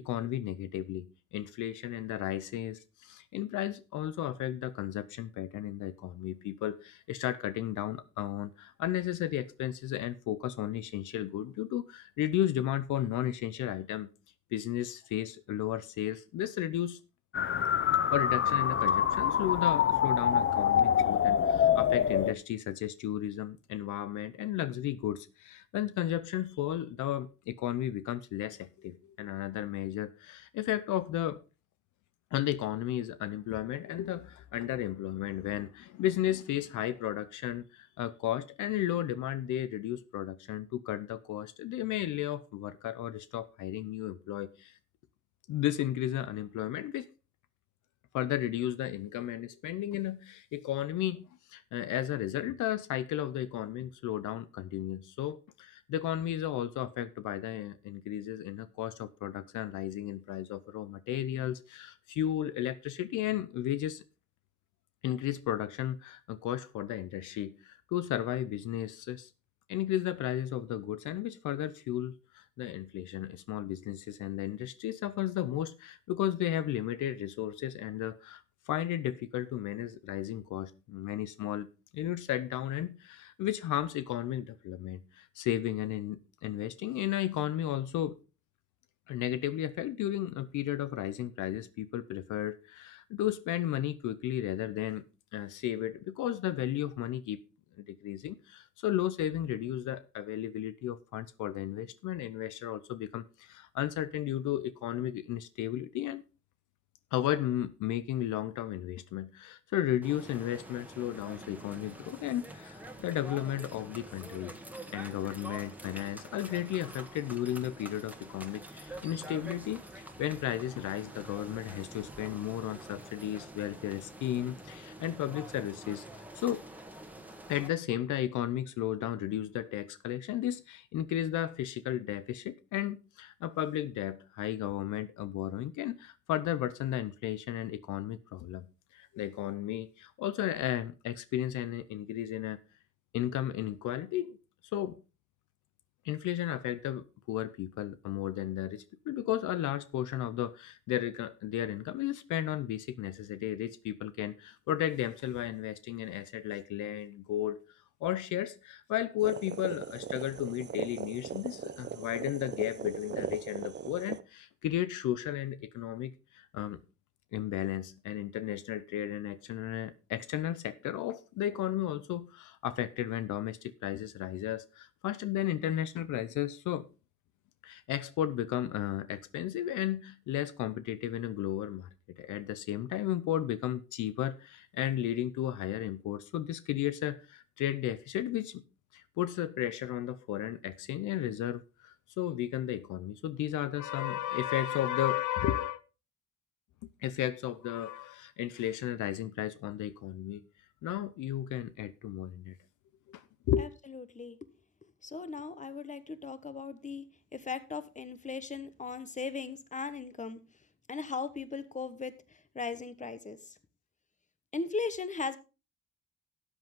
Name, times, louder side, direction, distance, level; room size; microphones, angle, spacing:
voice 1, 0.0-14.1 14.5-17.0 18.1-31.4 32.3-44.7 45.5-47.1 48.1-51.2 51.5-64.0 65.0-69.3 69.7-78.4 78.7-81.7 81.9-88.2 89.1-95.0 95.3-97.4 97.8-106.2 107.1-114.5 114.9-126.7 127.5-138.7 138.9-142.6 143.1-144.4 144.7-145.0 146.0-157.6 158.0-166.8 167.3-176.9 177.6-181.9 182.2-188.6 188.9-195.8 197.0-200.4 200.8-202.6 203.1-203.7, left 12 dB, 80° left, 0.7 m, -34 dB
sound 1, 17.3-22.3, left 9 dB, 40° left, 0.6 m, -26 dB
sound 2, 110.0-127.7, right 1 dB, 5° right, 1.6 m, -47 dB
sound 3, 159.2-164.2, right 8 dB, 35° right, 0.6 m, -39 dB
voice 2, 203.6-204.4 205.0-207.0 207.3-210.4 210.9-213.5 214.5-215.4, left 4 dB, 25° left, 1.2 m, -38 dB
13.0 x 8.1 x 3.6 m
cardioid pair, 90°, 30 cm